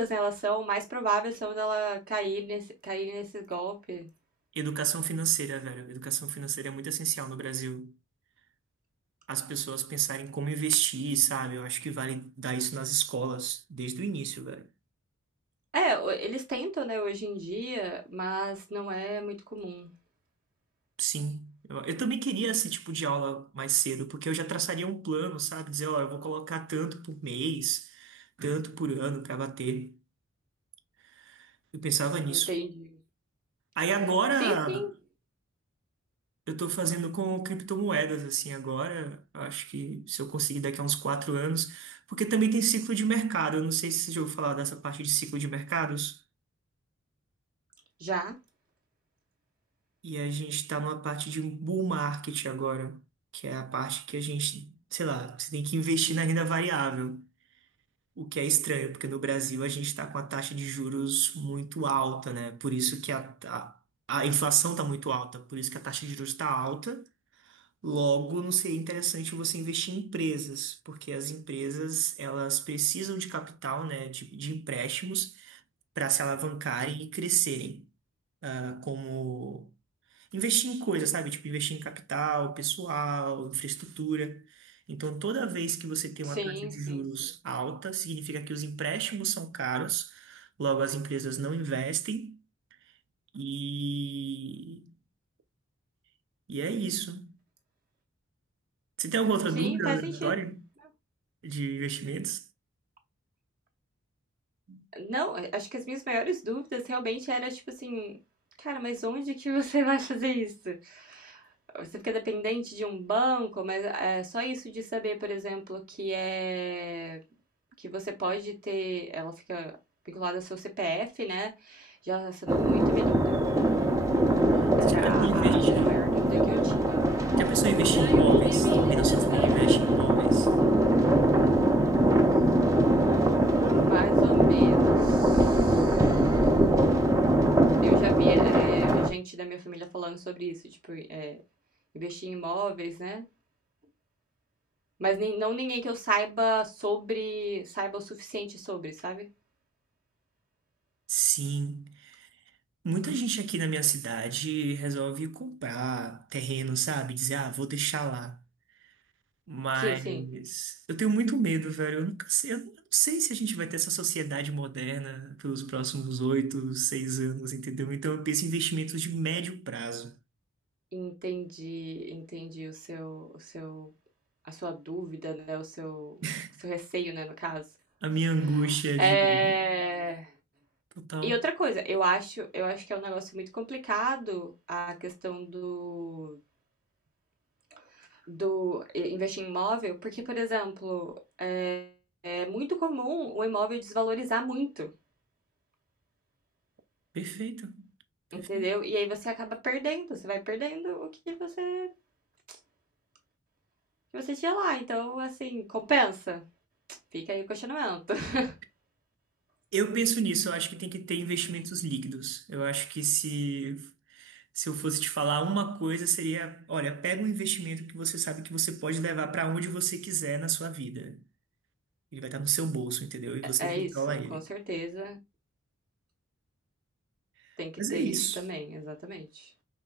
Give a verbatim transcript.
elas são, mais prováveis são dela cair nesse, cair nesse golpe. Educação financeira, velho. Educação financeira é muito essencial no Brasil. As pessoas pensarem como investir, sabe? Eu acho que vale dar isso nas escolas, desde o início, velho. É, eles tentam, né, hoje em dia, mas não é muito comum. Sim. Eu, eu também queria esse tipo de aula mais cedo, porque eu já traçaria um plano, sabe? Dizer, ó, eu vou colocar tanto por mês, tanto por ano pra bater. Eu pensava nisso. Entendi. Aí Sim, agora sim. eu tô fazendo com criptomoedas, assim, agora. Eu acho que se eu conseguir daqui a uns quatro anos, porque também tem ciclo de mercado. Eu não sei se você já ouviu falar dessa parte de ciclo de mercados. Já? E a gente tá numa parte de um bull market agora, que é a parte que a gente, sei lá, você tem que investir na renda variável. O que é estranho, porque no Brasil a gente está com a taxa de juros muito alta, né? Por isso que a, a, a inflação está muito alta, por isso que a taxa de juros está alta. Logo, não seria interessante você investir em empresas, porque as empresas elas precisam de capital, né? De, de empréstimos para se alavancarem e crescerem. Ah, como investir em coisas, sabe? Tipo, investir em capital, pessoal, infraestrutura. Então, toda vez que você tem uma taxa Sim, de sim, sim. juros alta, significa que os empréstimos são caros, logo as empresas não investem, e, e é isso. Você tem alguma outra Sim, dúvida faz sentido. aleatória de investimentos? Não, acho que as minhas maiores dúvidas realmente era tipo assim, cara, mas onde que você vai fazer isso? Você fica dependente de um banco, mas é só isso de saber, por exemplo, que é que você pode ter, ela fica vinculada ao seu C P F, né? Já sendo muito melhor. Você já pensou em A, a investir? maior dúvida que eu tinha. Já pensou em investir em imóveis? Alguém da sua família investe em imóveis? Mais ou menos. Eu já vi é, gente da minha família falando sobre isso, tipo, é, investir em imóveis, né? Mas nem, não ninguém que eu saiba sobre, saiba o suficiente sobre, sabe? Sim. Muita gente aqui na minha cidade resolve comprar terreno, sabe? Dizer, ah, vou deixar lá. Sim, sim. Mas eu tenho muito medo, velho. Eu nunca sei, eu não sei se a gente vai ter essa sociedade moderna pelos próximos oito, seis anos, entendeu? Então eu penso em investimentos de médio prazo. Entendi, entendi o seu, o seu, a sua dúvida, né? O seu, o seu receio, né, no caso. A minha angústia de É... E total. outra coisa, eu acho, eu acho que é um negócio muito complicado a questão do, do investir em imóvel, porque, por exemplo, é, é muito comum o imóvel desvalorizar muito, Perfeito. Perfeito. entendeu? E aí você acaba perdendo, você vai perdendo o que você, que você tinha lá. Então, assim, compensa. Fica aí o questionamento. Eu penso nisso, eu acho que tem que ter investimentos líquidos. Eu acho que se, se eu fosse te falar uma coisa, seria, olha, pega um investimento que você sabe que você pode levar para onde você quiser na sua vida. Ele vai estar no seu bolso, entendeu? E você É controla isso, com ele. certeza. Tem que Mas é ter isso isso. também, exatamente.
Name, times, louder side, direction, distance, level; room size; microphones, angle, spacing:
voice 1, 0.0-4.1 15.7-19.9 32.3-32.8 34.4-34.9 48.0-48.3 86.2-87.0 99.6-100.3 104.9-108.1 108.6-111.4 111.7-117.2 117.8-119.7 120.1-123.3 124.8-127.0 133.6-136.0 137.8-140.6 140.9-141.4 141.9-143.2 145.0-149.3 159.8-160.2 170.9-173.9 174.5-176.2 176.6-177.6 179.0-180.3 181.2-186.4 188.3-191.1 191.4-191.9 192.2-194.9 198.3-201.9 204.1-206.4 207.1-208.5 223.6-223.9 224.3-225.2 227.6-229.5, right 2 dB, 45° right, 0.9 m, -32 dB
voice 2, 4.6-7.9 9.3-14.7 21.0-30.0 31.3-31.4 31.7-32.5 33.8-34.9 36.5-46.2 50.0-53.0 53.3-57.3 58.2-63.8 64.1-67.1 67.8-75.6 76.0-77.8 78.4-79.7 80.3-92.4 93.3-94.9 96.5-97.3 99.0-100.6 101.4-102.4 104.7-104.8 124.5-126.1 127.4-130.5 151.1-152.3 152.8-158.4 159.5-170.1 176.2-176.6 178.0-179.5 181.0-181.4 197.1-197.9 198.3-198.6 209.7-221.2 222.1-224.5 227.8-228.4, right 6 dB, 60° right, 0.5 m, -31 dB
sound 1, 122.5-139.1, right 1 dB, 15° right, 0.6 m, -22 dB
5.3 x 3.4 x 2.3 m
head